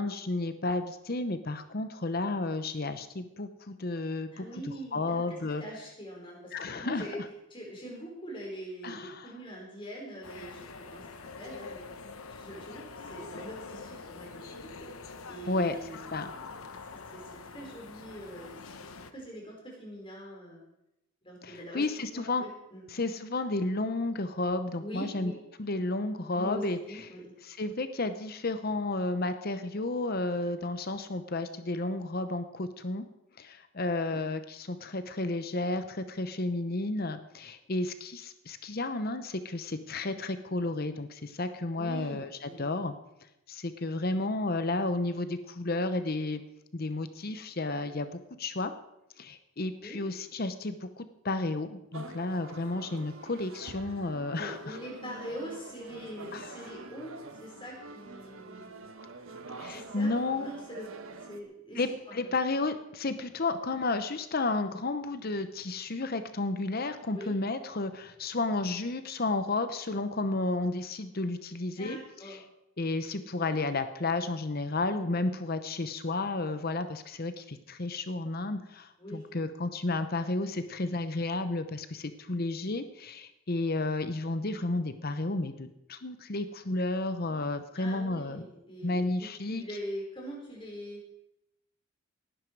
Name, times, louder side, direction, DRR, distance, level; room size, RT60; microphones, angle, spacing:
voice 1, 0.0-4.4 4.9-5.6 6.5-7.2 8.8-9.3 15.5-15.7 16.1-16.3 21.4-22.4 22.9-25.3 25.6-26.8 27.5-33.0 33.4-42.3 42.6-42.9 43.5-46.4 46.7-48.7 49.2-54.8 56.3-56.5 59.6-60.5 61.8-72.0 72.2-72.4 72.8-88.4 88.8-89.6, left 2 dB, 45° left, 10 dB, 0.8 m, -32 dB
voice 2, 4.3-7.2 7.5-11.1 11.4-11.9 12.3-14.9 15.3-18.6 19.1-20.6 21.2-21.9 22.1-22.8 24.8-25.4 26.3-27.2 34.1-34.2 41.8-42.2 42.5-42.6 49.7-50.0 54.3-58.9 59.7-62.1 67.1-67.3 71.8-72.4 79.0-79.2 87.2-87.4 87.7-91.0, equal, 25° left, -2 dB, 5.0 m, -43 dB
sound 1, 10.2-19.1, left 4 dB, 80° left, 1.0 m, -45 dB
sound 2, 51.9-61.4, right 3 dB, 75° right, 1.3 m, -46 dB
18.5 x 11.0 x 4.7 m, 0.85 s
head